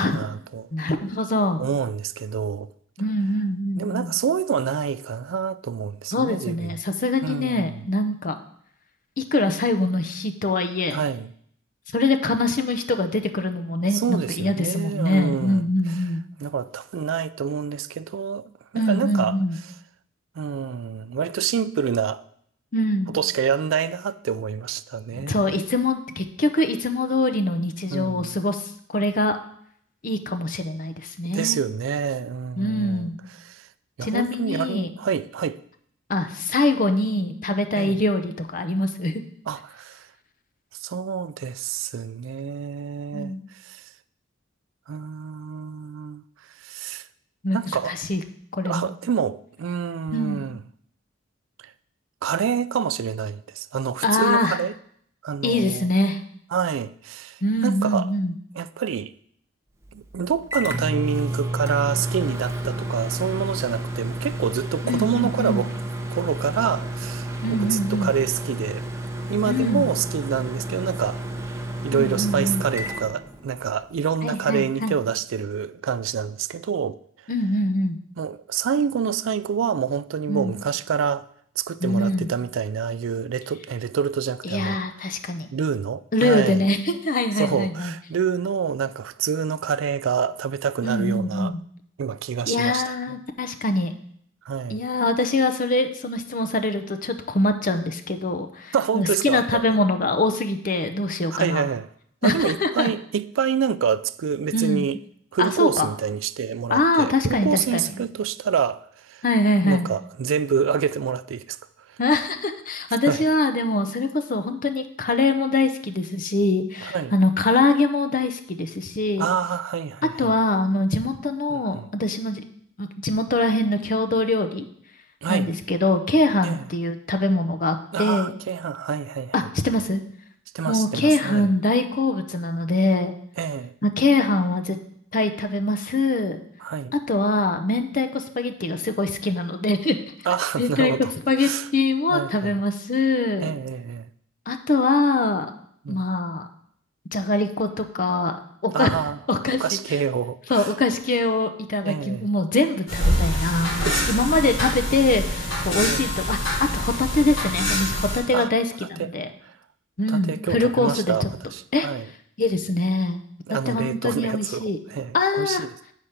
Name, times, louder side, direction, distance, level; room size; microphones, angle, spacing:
voice 1, 0.0-0.7 1.6-2.7 3.8-6.8 7.2-7.7 10.9-11.3 13.9-16.0 16.4-19.4 20.4-22.2 23.1-25.6 27.9-28.4 31.3-33.1 33.4-33.7 34.0-35.6 37.8-38.0 39.5-40.1 40.8-43.4 43.6-43.8 44.9-46.2 46.6-47.0 47.5-48.0 48.6-50.6 52.2-54.7 55.2-55.9 56.5-58.1 58.6-59.1 59.9-65.7 66.1-68.8 69.3-71.2 71.8-77.0 78.2-81.3 81.6-84.8 85.5-86.6 87.4-91.5 92.0-92.8 94.5-94.8 98.7-99.8 101.3-101.9 102.2-105.0 105.3-109.2 109.6-111.6 113.1-113.2 116.8-117.1 119.2-120.3 121.5-121.9 125.2-125.5 126.4-126.6 127.9-129.5 130.5-131.5 133.4-133.7 136.6-136.9 140.3-141.1 141.4-141.7 142.1-142.6 143.4-144.1 145.8-146.0 148.7-149.2 149.6-150.7 151.8-152.3 153.8-154.2 155.9-156.0 158.3-158.5 159.0-159.1 159.4-159.5 160.1-162.1 163.5-165.7, right 7 dB, 80° right, 0.3 m, -27 dB
voice 2, 0.7-1.6 3.0-4.1 6.1-8.3 9.2-11.0 11.9-16.2 18.8-19.6 22.7-23.1 25.1-29.4 30.0-31.6 32.6-33.3 34.0-34.9 36.1-39.2 43.1-43.4 47.4-47.6 47.9-48.2 48.5-48.9 50.1-50.4 54.0-54.6 55.4-56.2 57.4-58.3 64.8-65.6 67.4-68.1 69.4-69.9 71.9-72.6 74.2-74.9 77.3-78.0 80.3-80.6 81.8-82.3 84.4-85.5 86.1-87.9 90.8-91.6 92.5-93.9 94.7-101.7 102.2-102.9 104.5-104.9 105.4-105.9 106.7-107.9 109.2-109.9 112.0-119.3 120.2-122.4 122.8-124.6 125.3-128.3 129.3-130.0 130.7-133.1 133.8-134.8 135.1-136.4 137.1-140.0 140.6-140.9 141.3-143.5 144.5-145.5 145.9-146.5 147.1-148.4 148.6-148.9 149.3-149.6 150.5-159.3 160.0-161.3 161.7-161.9 162.4-163.2 163.5-164.8 165.1-165.7, left 2 dB, 45° left, 0.7 m, -23 dB
Microwave oven, 59.8-73.8, right 1 dB, 15° right, 0.7 m, -31 dB
sound 1, 152.9-158.2, equal, 90° left, 3.1 m, -25 dB
8.1 x 4.9 x 5.7 m
head